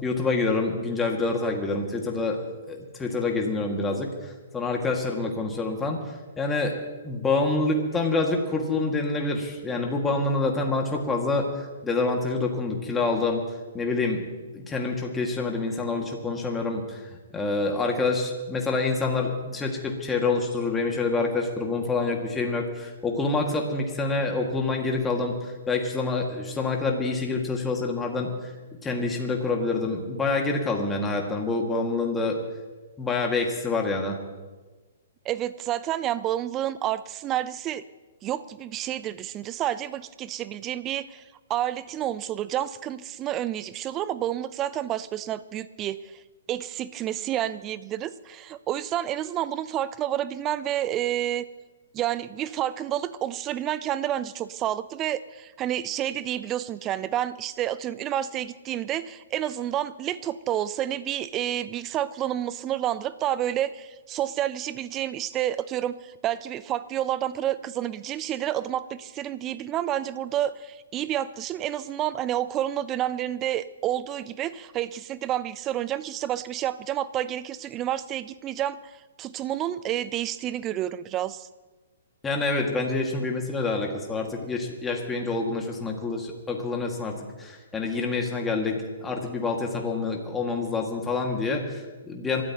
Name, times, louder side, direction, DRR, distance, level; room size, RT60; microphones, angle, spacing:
voice 1, 0.0-2.4 2.7-6.8 7.0-13.4 13.7-14.2 14.5-28.5 28.8-32.4 33.0-34.2 82.2-92.4, left 3 dB, 15° left, 1 dB, 2.3 m, -27 dB
voice 2, 35.2-37.8 38.2-41.2 41.5-46.2 46.5-51.5 51.9-78.9 79.2-81.5, right 12 dB, 25° right, 15 dB, 0.7 m, -29 dB
27.0 x 13.0 x 3.1 m, 1.3 s
figure-of-eight pair, 120°, 0 cm